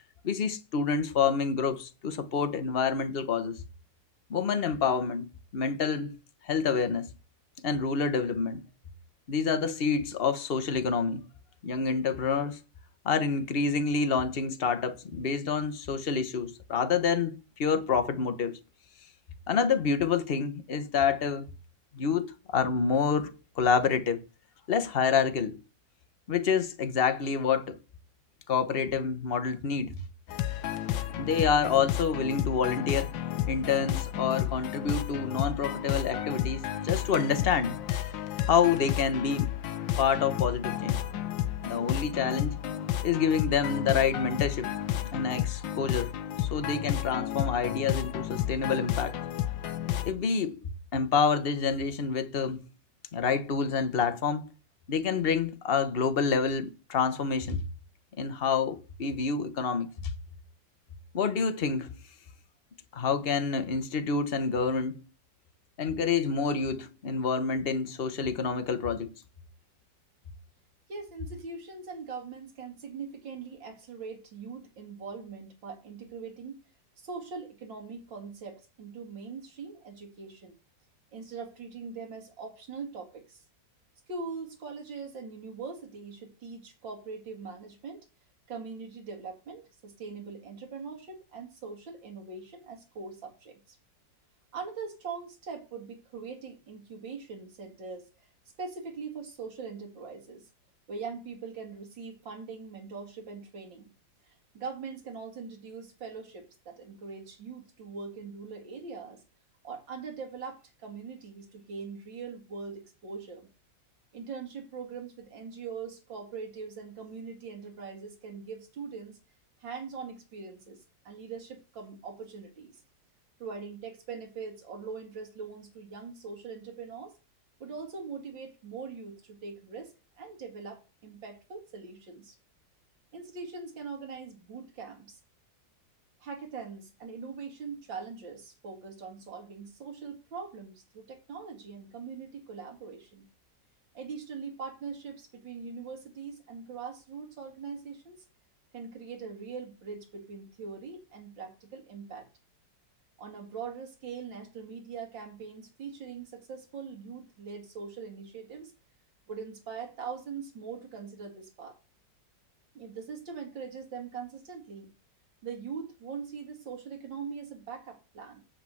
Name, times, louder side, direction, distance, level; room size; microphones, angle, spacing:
voice 1, 0.2-3.6 4.3-6.1 6.4-7.1 7.6-8.6 9.3-11.2 11.6-12.6 13.0-18.6 19.5-21.4 21.9-24.2 24.7-25.6 26.3-27.8 28.5-30.0 31.2-33.1 33.5-37.8 38.5-39.5 40.0-41.0 41.6-42.6 43.0-44.7 45.1-46.1 46.4-49.1 50.0-50.6 50.9-52.6 53.1-54.5 54.9-57.6 58.2-60.1 61.1-61.9 62.9-65.0 65.8-69.1, left 5 dB, 35° left, 1.1 m, -28 dB
Progressive element - electronic track, 30.3-50.1, left 12 dB, 90° left, 1.5 m, -32 dB
voice 2, 70.9-76.6 77.0-80.5 81.1-83.4 84.1-88.1 88.5-93.8 94.5-98.3 98.6-100.5 100.9-103.9 104.3-109.2 109.6-113.5 114.1-119.2 119.6-122.8 123.4-127.2 127.6-132.4 133.1-135.2 136.2-143.3 143.9-148.2 148.7-152.3 153.2-158.7 159.3-161.8 162.7-164.9 165.4-168.4, right 5 dB, 85° right, 3.1 m, -42 dB
8.5 x 5.7 x 7.8 m
omnidirectional pair, 2.0 m